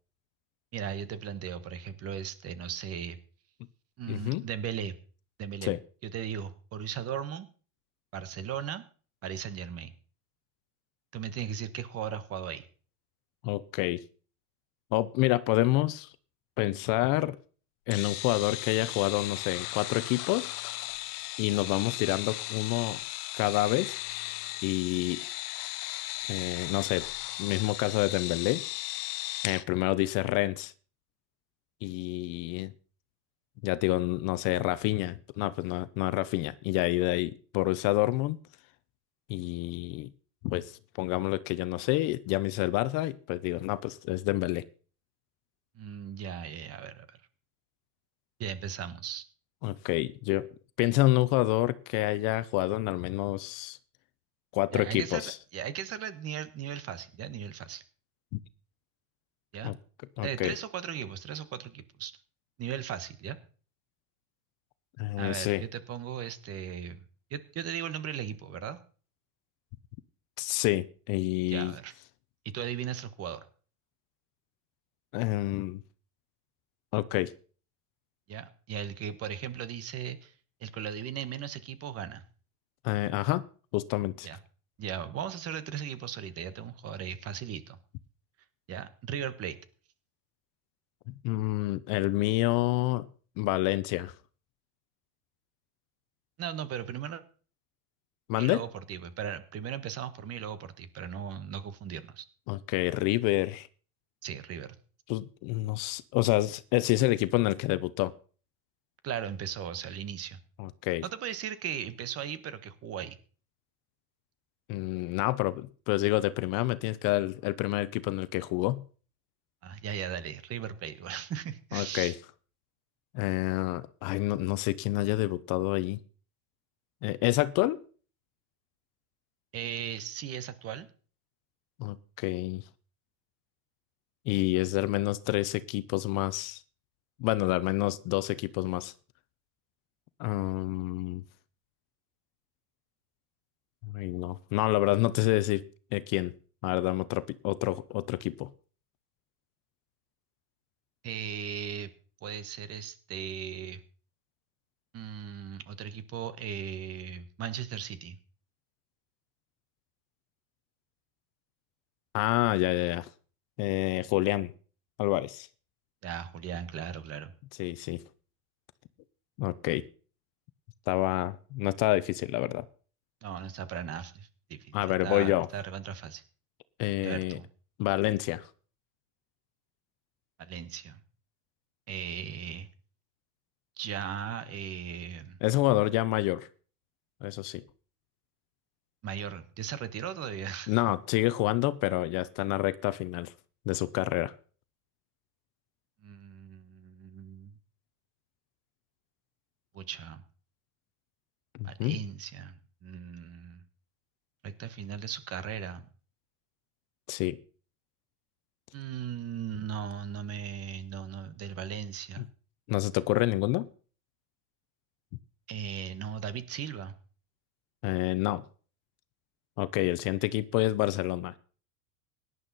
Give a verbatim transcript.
Mira, yo te planteo, por ejemplo, este, no sé, mm, Ujú. Dembélé, Dembélé. Sí. Yo te digo, Borussia Dortmund, Barcelona, Paris Saint-Germain. Tú me tienes que decir qué jugador ha jugado ahí. Ok. O, mira, podemos pensar en un jugador que haya jugado, no sé, en cuatro equipos y nos vamos tirando uno cada vez y, eh, no sé, mismo caso de Dembélé. Eh, primero dice Rennes y ya te digo, no sé, Rafinha. No, pues no, no es Rafinha. Y ya ahí de ahí Borussia Dortmund y pues pongámosle que yo no sé, ya me hice el Barça y pues digo, no, pues es Dembélé. Mm, ya, ya, ya, a ver, a ver. Ya empezamos. Ok, yo pienso en un jugador que haya jugado en al menos cuatro Ya, hay que ser, equipos. ya hay que hacerle nivel, nivel fácil, ya, nivel fácil. ¿Ya? Ok, Eh, ok. tres o cuatro equipos, tres o cuatro equipos. Nivel fácil, ¿ya? A Eh, ver, yo sí, te pongo este. Yo, yo te digo el nombre del equipo, ¿verdad? sí. Ya, a ver. Y Y tú adivinas el jugador, em, ok, ¿ya? Y el que, por ejemplo, dice: el que lo adivine en menos equipos gana. eh, ajá, justamente. Ya, ya. Vamos a hacer de tres equipos ahorita. Ya tengo un jugador ahí, facilito. ¿Ya? River Plate. Mm, el mío, Valencia. No, no, pero primero y ¿Mande? luego por ti. Pues, para- primero empezamos por mí y luego por ti, para no, no confundirnos. Ok, River. Sí, River. Pues, no sé, o sea, es- es- sí es el equipo en el que debutó. Claro, empezó, o sea, al inicio. Ok. No te puedo decir que empezó ahí, pero que jugó ahí. Mm, no, pero pues digo, de primera me tienes que dar el, el primer equipo en el que jugó. Ah, ya, ya, dale. River Plate, bueno. Ok. Eh, ay, no, no sé quién haya debutado ahí. Eh, ¿es actual? Eh, sí, es actual. Ok. Y es de al menos tres equipos más. Bueno, de al menos dos equipos más. Am, ay, no. No, la verdad no te sé decir eh, quién. A ver, dame otro, pi- otro, otro equipo. Eh, puede ser este. mm, otro equipo, eh, Manchester City. Ah, ya, ya, ya. Eh, Julián Álvarez. Ah, Julián, claro, claro. Sí, sí. Ok. Estaba. No estaba difícil, la verdad. No, no está para nada difícil. A ver, voy Está, yo. está recontra fácil. A ver tú, Eh, Valencia. Valencia. Eh, ya, eh, Es un jugador ya mayor. Eso sí. Mayor, ¿ya se retiró todavía? No, sigue jugando, pero ya está en la recta final de su carrera. Mm, pucha, Ujú. Valencia. Mm, recta final de su carrera. Sí. Mm, no, no me. No, no, del Valencia. ¿No se te ocurre ninguno? Eh, no, David Silva. Eh, no. Ok, el siguiente equipo es Barcelona.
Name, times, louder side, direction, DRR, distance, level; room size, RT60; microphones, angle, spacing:
voice 1, 0.7-3.2 4.0-5.0 5.4-5.8 6.0-7.5 8.1-8.8 9.2-9.9 11.1-12.7 45.7-47.2 48.4-49.2 54.7-57.8 59.5-59.7 60.2-62.1 62.6-63.4 65.2-67.0 67.3-68.8 71.5-71.9 72.4-73.5 78.3-80.3 80.6-82.2 84.2-84.4 84.8-87.8 88.7-89.6 96.4-97.2 98.4-102.2 104.2-104.8 109.0-110.4 111.0-113.2 119.6-122.2 129.5-130.9 151.0-151.9 152.2-153.8 154.9-158.2 166.0-167.3 173.2-176.2 177.0-177.5 180.4-181.0 181.9-182.7 183.8-185.4 189.0-190.8 196.0-197.6 199.7-200.2 201.6-203.6 204.4-205.9 208.7-212.3 215.5-216.9, right 9 dB, 30° right, 14 dB, 1.3 m, -37 dB
voice 2, 4.1-4.4 5.6-5.8 13.4-14.0 14.9-16.1 16.6-17.4 17.9-20.5 21.4-23.0 23.3-24.0 24.6-25.2 26.3-27.1 27.4-28.6 29.4-30.7 31.8-32.7 33.6-38.4 39.3-40.1 40.4-40.7 41.0-44.6 49.6-50.5 50.8-53.8 54.5-55.3 58.3-58.4 59.6-59.8 60.2-60.5 65.0-65.6 70.4-71.7 75.1-75.8 76.9-77.3 82.8-83.4 83.7-84.3 91.1-93.1 93.4-94.1 98.3-98.6 102.5-103.7 105.1-108.1 110.6-111.0 114.7-118.8 121.7-122.1 123.1-126.0 127.0-127.8 131.8-132.6 134.3-136.6 137.2-138.9 140.2-141.2 143.8-145.6 145.9-146.3 146.6-148.5 162.1-163.1 163.6-164.5 165.0-165.5 167.6-168.0 169.4-169.8 170.9-172.6 174.7-175.5 176.8-177.4 177.8-178.5 185.4-186.5 187.2-187.6 190.7-193.3 193.7-194.3 201.6-202.0 207.1-207.4 212.2-212.3 212.7-213.7 217.8-218.4 219.6-221.3, left 18 dB, 45° left, 16 dB, 0.8 m, -28 dB
sound 1, 17.9-29.6, left 19 dB, 85° left, 0.8 m, -37 dB
17.5 x 11.0 x 4.2 m, 0.40 s
supercardioid pair, 140°, 45 cm